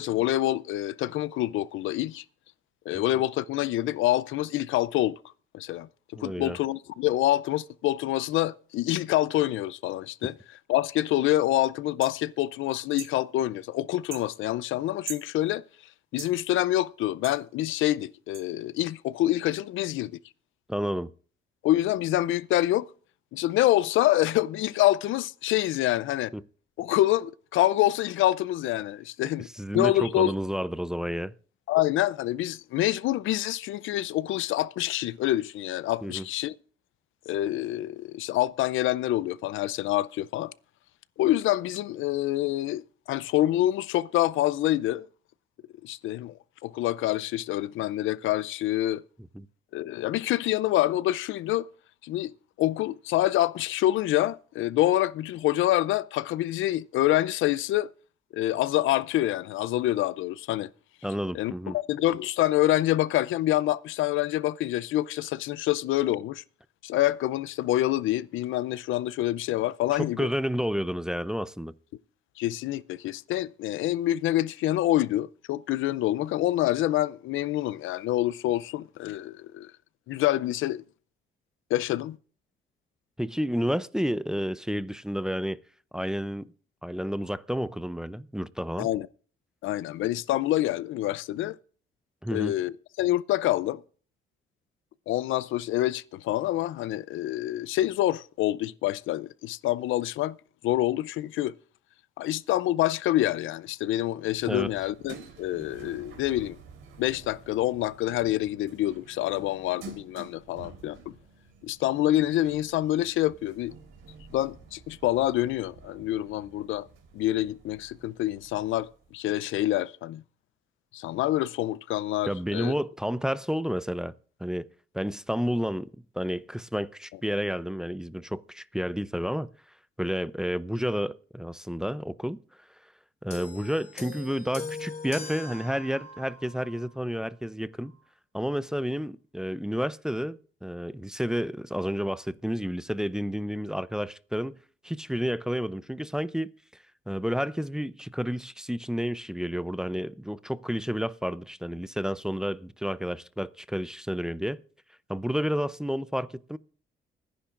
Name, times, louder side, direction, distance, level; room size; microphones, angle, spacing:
voice 1, 0.0-2.2 2.9-5.2 5.5-5.9 6.2-10.4 10.7-15.6 16.1-20.1 21.6-22.9 23.3-26.3 26.8-29.5 29.7-30.3 31.7-36.5 37.3-40.5 41.2-45.1 45.8-46.3 46.6-49.0 49.7-51.7 52.0-57.9 58.3-60.7 61.3-66.4 66.8-70.3 72.4-79.7 80.1-80.8 81.7-82.2 88.8-89.1 89.6-91.6 92.3-93.8 95.1-100.4 100.6-101.5 102.2-106.6 107.0-111.1 111.6-113.7 114.3-116.9 117.1-120.2 120.9-122.7, left 14 dB, 80° left, 0.5 m, -26 dB
voice 2, 6.2-6.6 20.7-21.1 26.3-26.4 29.2-29.3 29.6-31.3 36.0-36.3 49.4-49.5 61.0-61.8 70.0-71.7 83.2-85.6 85.9-86.5 86.8-88.9 92.2-92.5 104.5-104.7 122.3-124.1 124.4-124.7 124.9-125.9 126.1-129.5 130.0-132.4 133.2-138.0 138.3-146.5 147.1-154.6 155.1-156.6, equal, 5° right, 0.5 m, -30 dB
sound 1, 12.0-12.2 13.0-13.2 14.1-14.3 15.1-15.3 16.2-16.3 17.2-17.4 18.3-18.4, right 7 dB, 50° right, 1.2 m, -39 dB
sound 2, 104.3-119.1, right 4 dB, 90° right, 3.8 m, -50 dB
sound 3, 133.3-136.9 137.8-138.0, left 3 dB, 35° left, 3.8 m, -41 dB
27.0 x 10.0 x 2.5 m
cardioid pair, 90°, 20 cm